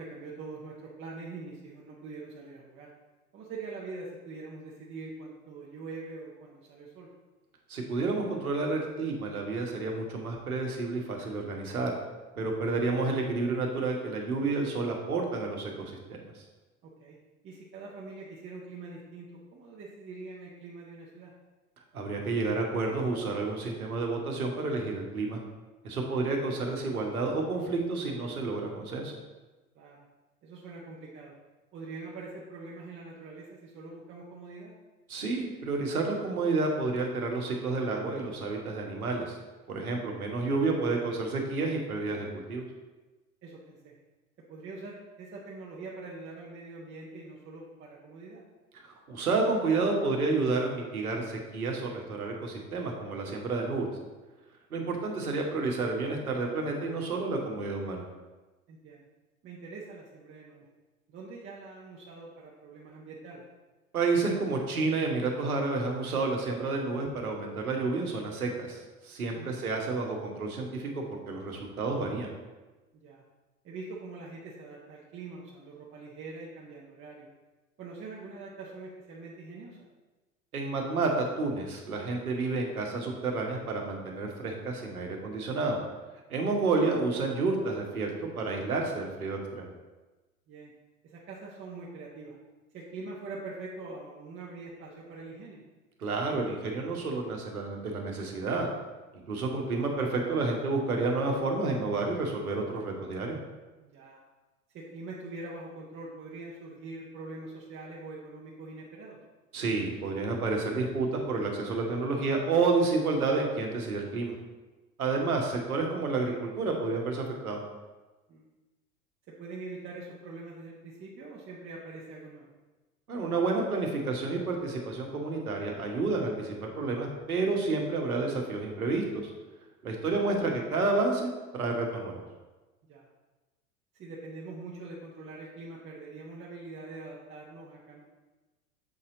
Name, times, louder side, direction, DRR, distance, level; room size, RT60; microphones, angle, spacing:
voice 1, 0.0-2.9 3.3-7.1 16.8-17.2 17.4-21.3 26.1-26.3 29.7-30.0 30.4-31.3 31.7-34.7 43.4-44.0 44.5-48.4 58.7-59.0 59.4-60.7 61.1-63.4 69.2-69.6 72.9-73.2 73.6-77.3 77.8-79.8 90.5-90.7 91.0-92.4 92.7-95.6 103.8-104.2 104.7-109.2 115.0-115.2 118.3-118.5 119.3-122.5 132.9-133.1 134.0-138.0, right 3 dB, 25° right, -4 dB, 1.0 m, -44 dB
voice 2, 7.7-11.9 12.4-16.4 21.9-25.4 25.8-29.1 35.1-39.4 39.7-42.7 48.7-53.9 54.7-58.1 63.9-68.8 69.0-72.3 80.5-85.8 86.3-89.7 96.0-98.7 99.3-103.4 109.5-114.3 115.0-117.6 123.1-129.3 129.8-132.2, right 3 dB, 80° right, 1 dB, 1.3 m, -30 dB
7.2 x 4.3 x 3.9 m, 1.2 s
figure-of-eight pair, 85°, 43 cm